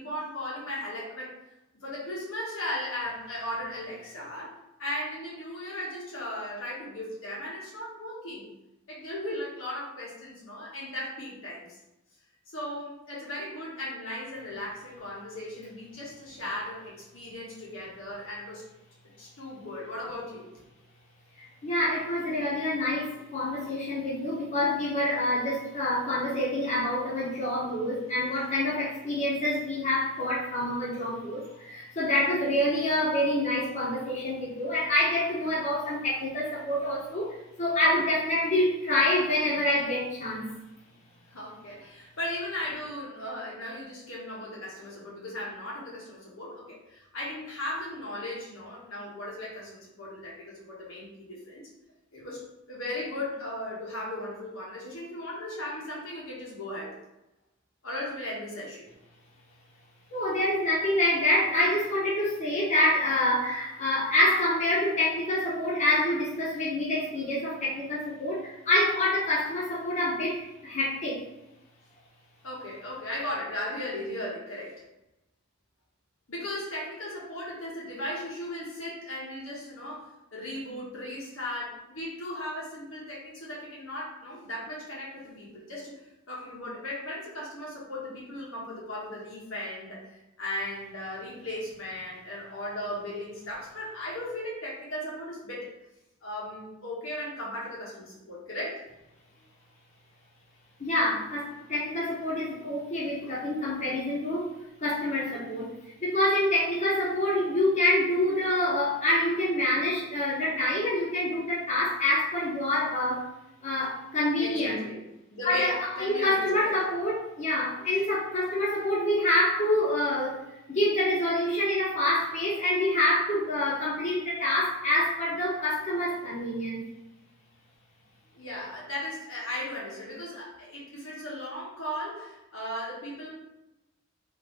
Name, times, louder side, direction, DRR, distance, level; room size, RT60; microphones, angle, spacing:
voice 1, 0.0-1.4 1.8-8.5 8.9-11.8 12.5-18.6 19.2-20.5 31.4-31.5 41.3-51.7 52.1-52.4 52.7-57.0 57.8-58.9 72.4-74.8 76.3-95.7 96.2-98.8 103.2-103.3 114.4-115.0 115.3-116.7 128.3-133.3, left 1 dB, 80° left, -5 dB, 1.2 m, -37 dB
voice 2, 21.4-40.5 60.1-71.2 100.8-104.5 104.8-105.7 106.0-113.3 113.6-114.8 115.4-120.4 120.7-126.8, left 1 dB, 35° left, -6 dB, 0.9 m, -27 dB
3.6 x 2.6 x 3.2 m, 0.93 s
head